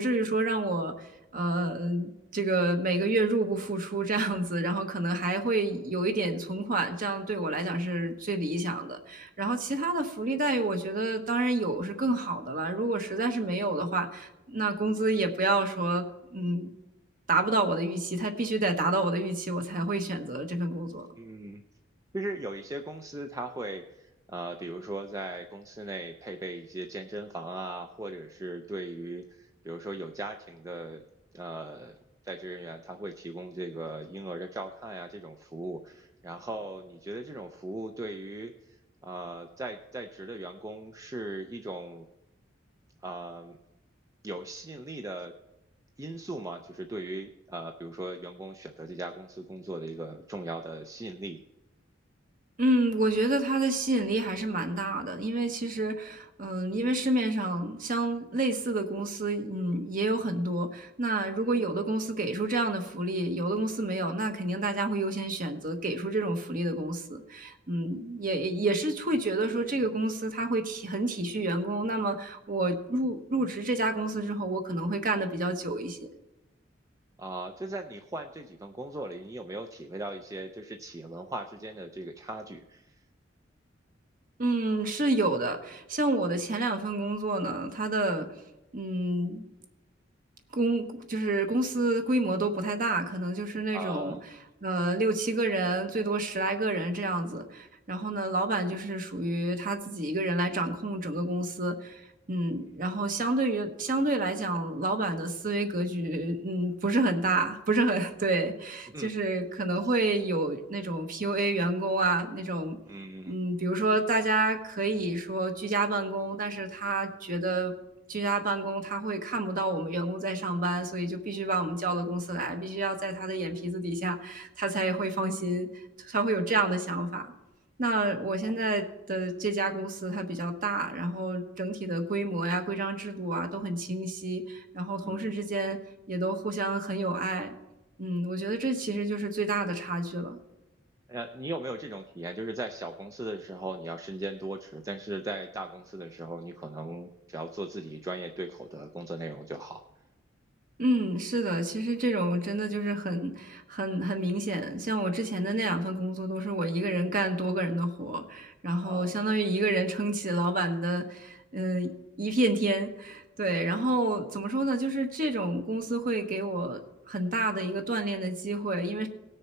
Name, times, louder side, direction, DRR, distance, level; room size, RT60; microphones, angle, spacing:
voice 1, 0.0-16.0 16.3-16.7 17.3-21.1 52.6-76.0 84.4-88.3 88.7-89.4 90.5-94.2 94.6-112.8 113.3-117.7 118.1-125.7 126.0-127.2 127.8-135.8 136.1-137.5 138.0-140.4 150.8-161.9 162.2-166.8 167.1-169.1, right 2 dB, 45° right, 6 dB, 1.1 m, -29 dB
voice 2, 21.2-21.6 22.1-31.0 31.3-32.0 32.2-38.5 39.0-42.1 43.0-43.6 44.2-45.3 46.0-51.4 61.5-61.8 77.2-82.9 93.7-94.2 102.4-102.7 108.9-109.1 112.9-113.4 128.4-128.6 135.0-135.3 141.1-149.8 158.8-159.3, right 1 dB, 15° right, 5 dB, 0.5 m, -38 dB
18.5 x 6.6 x 4.4 m, 0.98 s
head